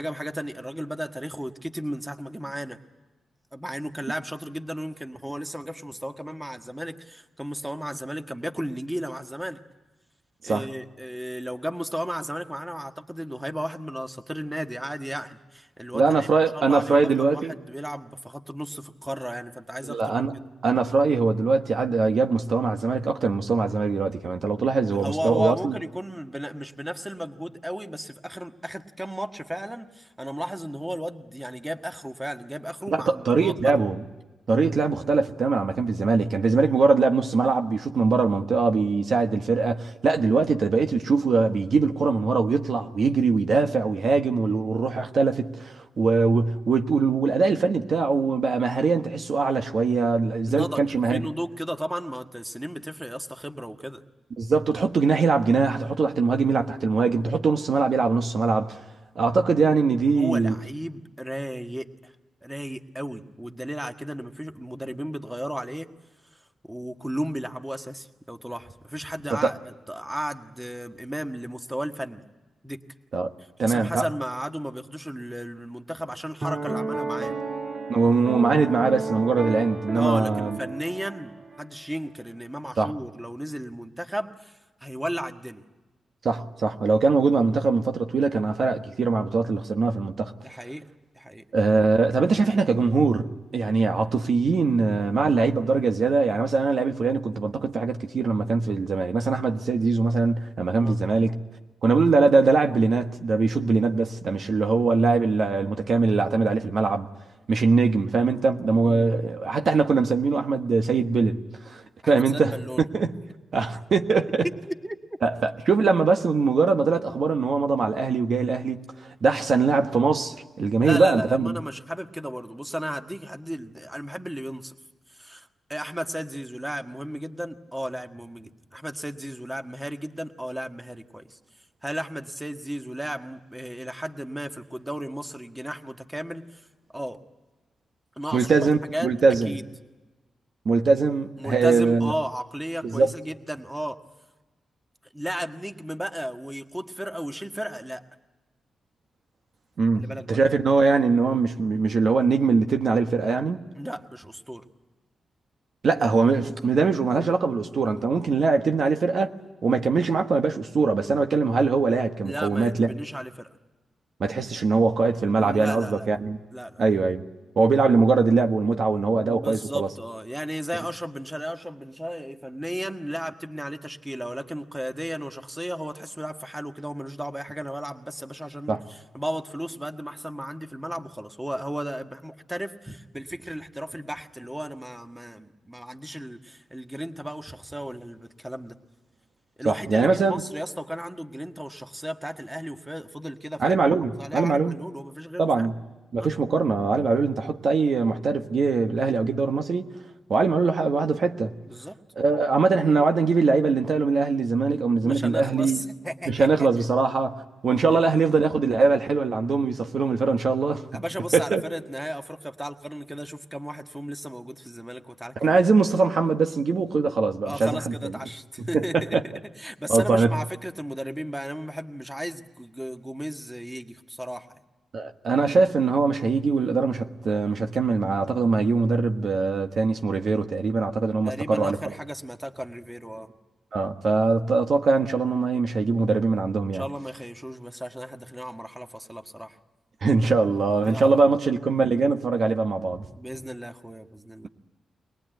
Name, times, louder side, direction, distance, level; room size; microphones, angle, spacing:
voice 1, 0.0-2.8 3.5-9.6 10.4-20.3 25.0-33.7 36.6-36.8 50.5-54.0 60.1-62.1 62.4-65.9 66.3-66.4 66.7-72.3 72.6-72.8 73.6-77.4 80.0-85.6 90.4-90.9 91.2-91.5 100.8-101.0 108.7-109.2 112.0-112.9 114.7-115.2 120.8-124.7 125.1-131.4 131.8-136.6 136.9-137.2 138.2-139.1 139.4-139.6 141.4-144.0 145.1-148.0 150.0-150.4 153.8-154.6 162.2-163.5 165.4-166.1 166.5-166.8 169.1-188.8 189.6-193.9 194.1-195.7 196.2-196.3 201.6-202.0 205.0-206.7 207.9-208.0 210.9-215.6 217.4-219.2 219.6-224.5 231.2-233.3 236.7-239.6 240.8-241.2 242.9-244.5, equal, 10° right, 1.6 m, -34 dB
voice 2, 15.9-17.5 19.8-20.4 20.6-25.7 32.9-34.0 34.5-51.2 54.4-58.8 59.1-60.5 69.3-69.5 73.1-73.3 73.6-74.1 77.9-80.6 82.8-82.9 86.2-90.3 91.5-93.3 93.5-101.4 101.8-107.1 107.5-112.5 112.9-113.2 113.5-114.4 115.2-118.8 119.2-121.5 138.3-139.5 140.6-142.1 142.8-143.1 149.8-153.6 155.8-159.3 159.6-162.9 164.2-166.4 166.8-167.2 167.6-169.9 178.7-178.8 189.6-190.4 193.6-194.7 195.4-195.7 196.1-199.8 200.3-201.5 202.2-205.8 206.3-210.8 211.3-211.6 215.4-217.9 218.7-219.2 219.9-220.3 224.9-231.8 233.7-236.8 240.0-243.0, right 4 dB, 65° right, 1.3 m, -22 dB
Piano, 76.4-81.7, right 3 dB, 45° right, 2.2 m, -32 dB
23.5 x 18.5 x 9.2 m
cardioid pair, 65°, 0 cm